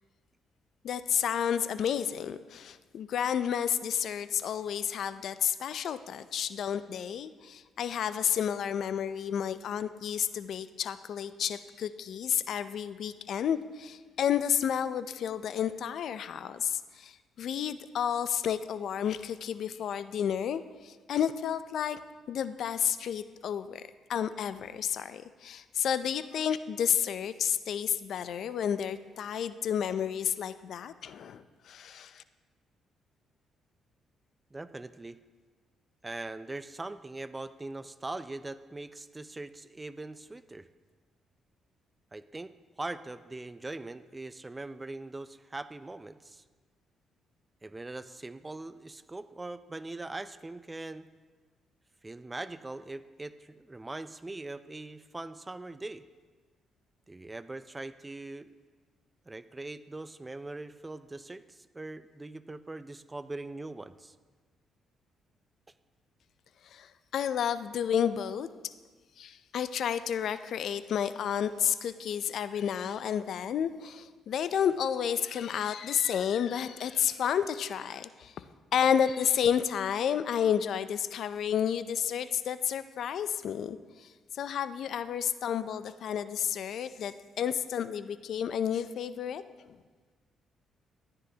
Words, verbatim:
That sounds amazing. Grandma's desserts always have that special touch, don't they? I have a similar memory. My aunt used to bake chocolate chip cookies every weekend, and the smell would fill the entire house. We'd all sneak a warm cookie before dinner, and it felt like the best treat over um ever, sorry. So do you think desserts taste better when they're tied to memories like that? Definitely. And there's something about the nostalgia that makes desserts even sweeter. I think part of the enjoyment is remembering those happy moments. Even a simple scoop of vanilla ice cream can feel magical if it reminds me of a fun summer day. Do you ever try to recreate those memory filled desserts, or do you prefer discovering new ones? I love doing both. I try to recreate my aunt's cookies every now and then. They don't always come out the same, but it's fun to try. And at the same time, I enjoy discovering new desserts that surprise me. So, have you ever stumbled upon a dessert that instantly became a new favorite?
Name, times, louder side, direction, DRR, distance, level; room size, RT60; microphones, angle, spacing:
voice 1, 0.8-22.0 22.3-23.8 24.1-32.2 66.6-68.5 69.2-78.4 78.7-89.8, left 8 dB, 65° left, 13 dB, 0.4 m, -31 dB
voice 2, 34.5-35.2 36.0-40.7 42.1-46.4 47.6-51.1 52.0-56.0 57.1-58.6 59.3-64.1, right 2 dB, 20° right, 13 dB, 0.4 m, -41 dB
13.5 x 9.9 x 2.8 m, 1.4 s
cardioid pair, 90°, 0 cm